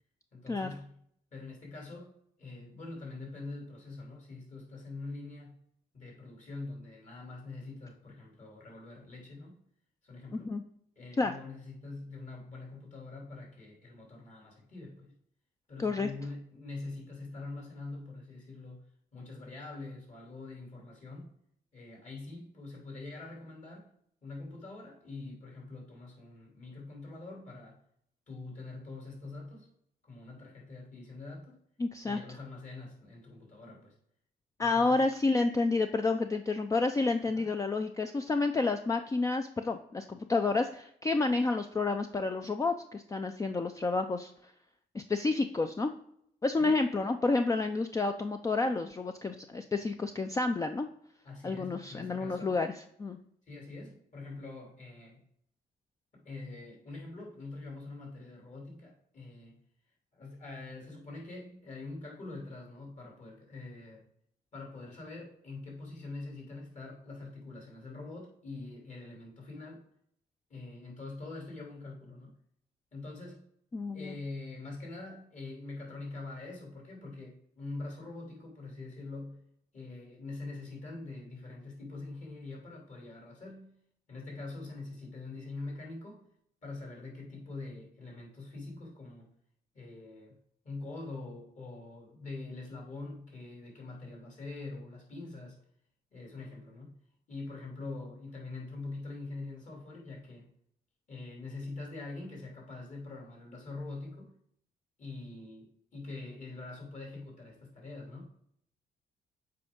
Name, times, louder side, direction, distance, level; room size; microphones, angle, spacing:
voice 1, 0.3-1.0 1.3-5.6 5.9-9.6 10.0-10.5 11.0-15.1 15.7-18.8 19.1-21.3 21.7-23.9 24.2-27.8 28.3-29.7 30.0-31.6 32.0-33.9 34.6-35.0 37.3-37.5 46.6-46.7 51.2-52.5 53.5-55.2 56.1-59.6 60.1-64.0 64.5-69.8 70.5-72.4 72.9-73.5 73.9-79.5 79.7-83.7 84.1-86.2 86.6-89.3 89.7-90.4 90.6-95.6 96.1-97.0 97.3-100.5 101.1-104.3 105.0-108.3, left 3 dB, 45° left, 2.9 m, -44 dB
voice 2, 10.3-10.6 11.2-11.3 15.8-16.1 31.8-32.2 34.6-44.3 44.9-45.9 46.4-50.9 51.4-53.2 73.7-74.1, left 3 dB, 20° left, 0.4 m, -30 dB
7.6 x 4.7 x 3.6 m
cardioid pair, 95°, 17 cm